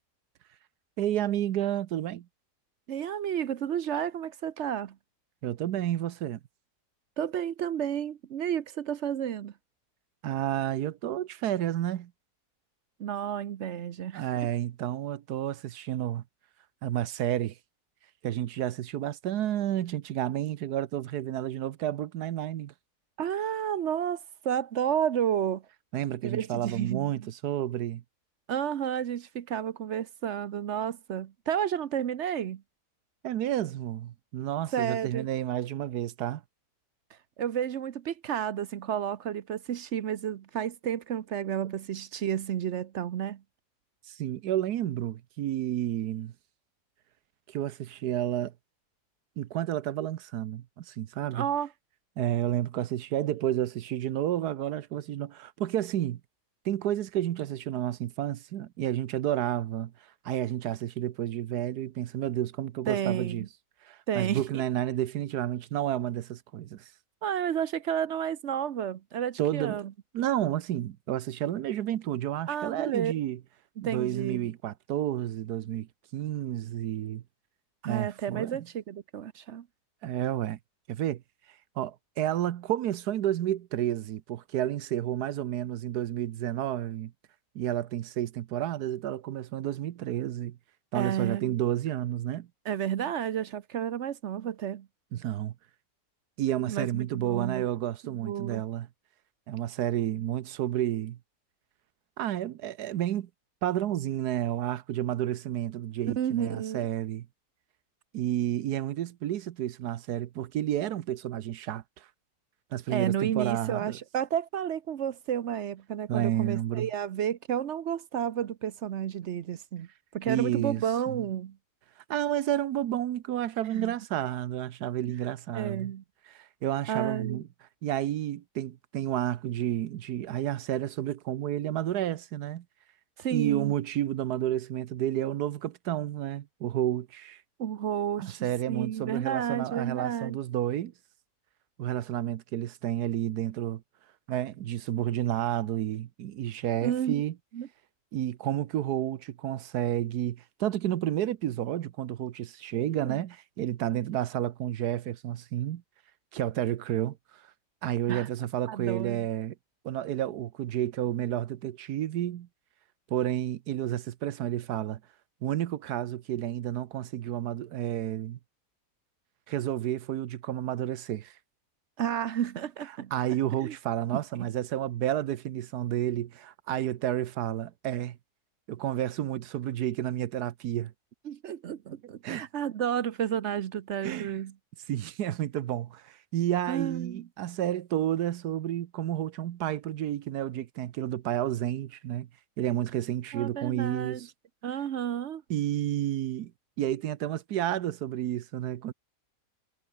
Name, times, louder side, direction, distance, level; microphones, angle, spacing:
voice 1, 1.0-2.3 5.4-6.4 10.2-12.1 14.1-16.2 16.8-17.6 18.2-22.7 25.9-28.0 33.2-36.4 44.1-46.3 47.5-48.5 49.4-51.5 52.2-56.2 56.6-59.9 60.2-63.5 63.8-66.8 69.4-69.8 70.1-73.4 73.8-77.2 77.9-78.7 80.0-80.6 80.9-81.2 81.8-87.1 87.5-90.6 90.9-92.5 95.1-95.5 96.4-98.9 99.5-101.2 102.2-103.3 103.6-107.3 108.1-112.1 112.7-114.0 116.1-116.9 120.3-121.2 122.1-125.9 126.3-127.5 127.8-132.6 133.3-137.4 138.2-140.9 141.8-143.8 144.3-147.3 148.1-155.8 156.3-157.4 157.8-159.5 159.8-162.5 163.1-165.0 165.4-168.4 169.5-171.4 173.1-178.2 178.7-180.9 182.2-182.4 184.0-184.4 184.9-192.3 192.6-194.3 195.5-196.5 196.8-198.9, right 12 dB, 75° right, 1.3 m, -31 dB
voice 2, 2.9-5.0 7.2-9.5 13.0-14.5 23.2-25.6 26.2-27.3 28.5-32.6 34.7-35.3 37.4-43.4 51.3-51.7 62.9-63.5 64.1-64.6 67.2-69.9 72.5-73.1 73.8-74.5 77.8-79.7 90.9-91.6 92.7-94.9 96.7-97.7 98.0-98.6 106.1-106.9 112.9-121.6 123.7-123.9 125.5-126.0 126.9-127.4 133.2-133.7 137.6-140.4 146.8-147.2 147.5-147.7 152.7-153.2 158.1-158.3 158.7-159.3 172.0-173.1 173.6-173.7 174.1-174.5 181.3-184.5 186.7-187.3 193.3-194.3 194.6-195.4, right 9 dB, 55° right, 0.8 m, -31 dB
omnidirectional pair, 1.8 m